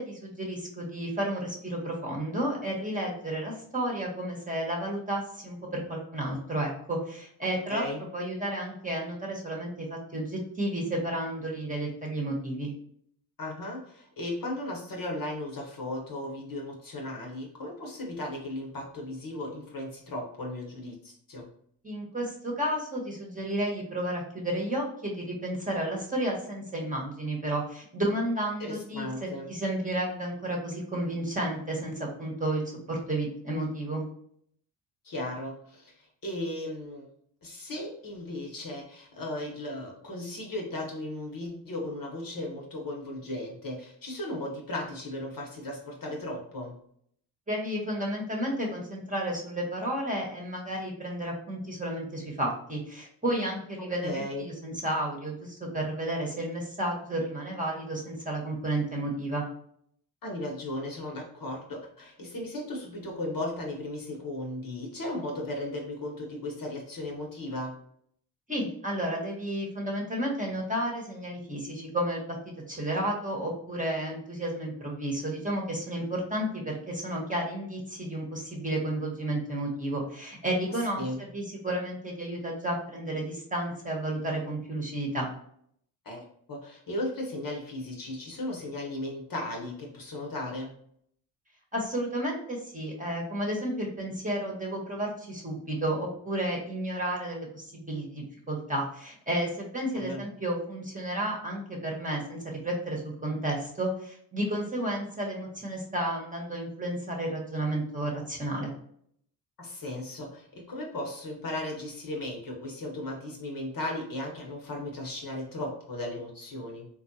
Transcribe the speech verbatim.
Ti suggerisco di fare un respiro profondo e rileggere la storia come se la valutassi un po' per qualcun altro, ecco. E tra Okay. l'altro può aiutare anche a notare solamente i fatti oggettivi separandoli dai dettagli emotivi. Ah-ah. E quando una storia online usa foto o video emozionali, come posso evitare che l'impatto visivo influenzi troppo il mio giudizio? In questo caso ti suggerirei di provare a chiudere gli occhi e di ripensare alla storia senza immagini, però, domandandoti se Interessante. ti sembrerebbe ancora così convincente senza appunto il supporto evi- emotivo. Chiaro. Ehm, se invece, uhm, il consiglio è dato in un video con una voce molto coinvolgente, ci sono modi pratici per non farsi trasportare troppo? Devi fondamentalmente concentrare sulle parole e magari prendere appunti solamente sui fatti. Puoi anche rivedere il Okay, video senza audio, giusto per vedere se il messaggio rimane valido senza la componente emotiva. hai ragione, sono d'accordo. E se mi sento subito coinvolta nei primi secondi, c'è un modo per rendermi conto di questa reazione emotiva? Sì, allora devi fondamentalmente notare segnali fisici come il battito accelerato oppure entusiasmo improvviso. Diciamo che sono importanti perché sono chiari indizi di un possibile coinvolgimento emotivo e Ah sì? riconoscerli sicuramente ti aiuta già a prendere distanza e a valutare con più lucidità. Ecco. E oltre ai segnali fisici, ci sono segnali mentali che posso notare? Assolutamente sì, ehm, come ad esempio il pensiero: "Devo provarci subito", oppure ignorare delle possibili difficoltà. Ehm, se pensi ad Bene. esempio: "Funzionerà anche per me", senza riflettere sul contesto, di conseguenza l'emozione sta andando a influenzare il ragionamento razionale. Ha senso. E come posso imparare a gestire meglio questi automatismi mentali e anche a non farmi trascinare troppo dalle emozioni?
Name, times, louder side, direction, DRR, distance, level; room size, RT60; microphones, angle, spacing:
voice 1, 0.0-7.8 8.1-12.7 21.8-32.6 32.9-34.0 47.5-59.5 68.5-72.4 72.7-81.0 81.3-85.3 91.7-108.7, right 1 dB, 15° right, -1 dB, 1.1 m, -32 dB
voice 2, 7.7-8.0 13.4-21.5 28.6-29.5 35.0-37.1 37.4-46.7 54.0-54.6 60.2-67.8 81.0-81.2 86.0-90.7 99.9-100.2 109.6-116.9, left 1 dB, 45° left, 0 dB, 1.1 m, -36 dB
3.5 x 2.3 x 2.7 m, 0.67 s
hypercardioid pair, 50°, 49 cm